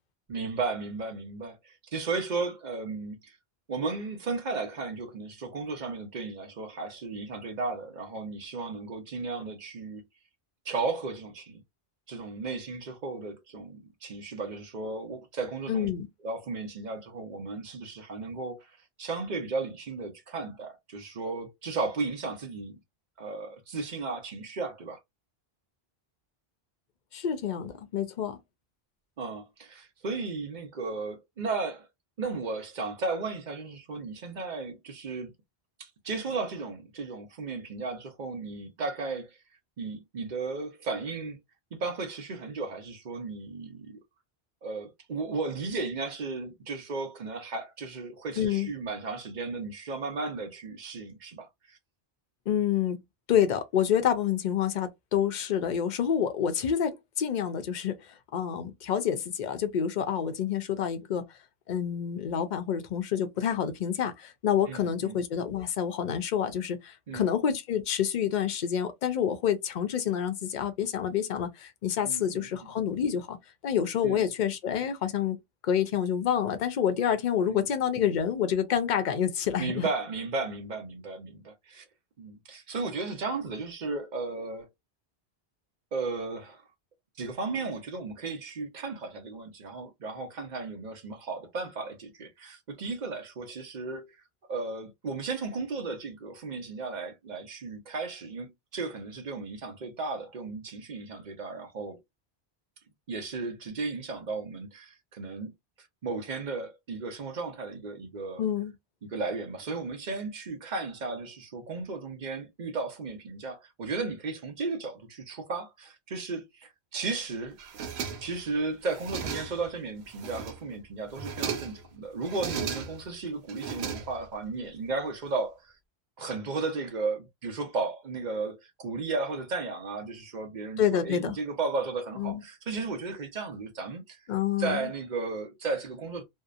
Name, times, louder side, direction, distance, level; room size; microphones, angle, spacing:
voice 1, 0.3-3.4 3.7-10.0 10.7-11.6 12.1-15.9 16.2-22.8 23.2-25.0 29.2-31.9 32.2-35.3 35.8-39.4 39.8-41.4 41.7-44.0 44.6-51.8 64.7-65.2 67.1-67.3 72.0-72.5 74.0-74.3 77.5-77.7 79.6-81.8 82.2-84.7 85.9-86.6 87.2-94.2 94.5-102.0 103.1-105.5 105.8-108.4 109.0-117.6 118.2-125.7 126.2-134.2 134.6-136.2, right 3 dB, 50° right, 0.8 m, -35 dB
voice 2, 15.7-16.1 27.1-28.4 48.4-48.7 52.5-53.0 53.3-58.0 58.3-61.2 61.7-73.4 73.6-75.4 75.6-79.9 108.4-108.7 130.8-131.4 132.2-132.4 134.3-134.9, left 9 dB, 55° left, 0.6 m, -28 dB
sound 1, 117.6-118.5 118.8-119.7 120.1-120.7 121.1-121.9 122.2-123.1 123.5-124.5, right 6 dB, 85° right, 0.9 m, -36 dB
2.7 x 2.1 x 2.4 m
omnidirectional pair, 1.0 m